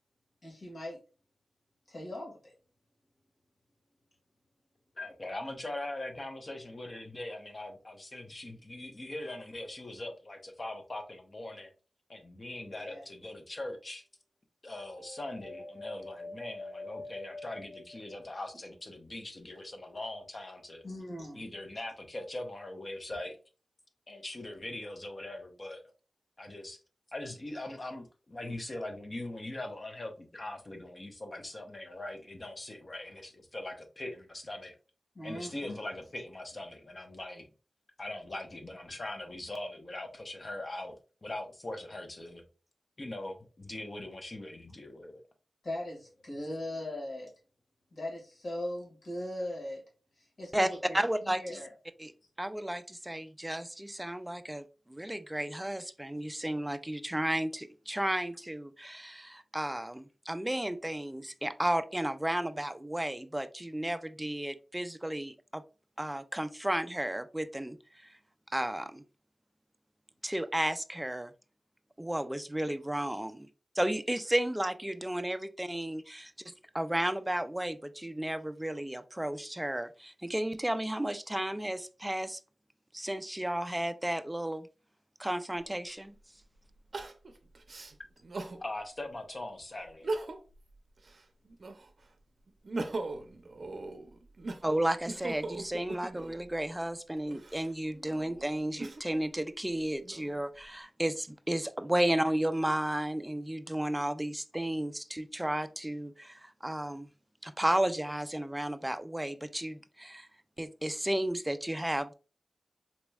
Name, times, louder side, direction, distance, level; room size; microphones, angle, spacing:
voice 1, 0.4-1.0 1.9-2.5 12.9-13.0 20.8-21.4 35.2-35.8 45.6-47.3 47.9-49.8 50.4-51.0 51.2-51.7, left 1 dB, 60° left, 1.9 m, -39 dB
voice 2, 5.0-11.7 12.1-14.0 14.6-20.8 21.3-23.4 24.1-25.8 26.4-26.8 27.1-34.7 35.2-37.5 38.0-40.9 41.2-42.4 43.0-45.2 88.6-90.1, left 1 dB, 40° left, 0.8 m, -41 dB
sound 1, 12.5-13.3 14.7-18.5, left 2 dB, 80° left, 1.7 m, -46 dB
voice 3, 50.9-51.6 52.0-52.1 52.4-65.6 66.0-67.8 68.0-68.1 68.5-69.0 70.2-71.3 72.0-73.5 73.8-82.4 82.9-84.7 85.2-86.1 94.6-107.1 107.4-110.3 110.6-112.1, right 1 dB, 10° right, 0.3 m, -33 dB
Crying sobbing, 86.9-88.6 89.1-89.2 89.9-90.6 91.0-92.0 92.5-96.5 97.2-99.3 99.8-100.6, right 2 dB, 60° right, 0.5 m, -40 dB
4.1 x 3.0 x 2.3 m
wide cardioid pair, 80°, 0 cm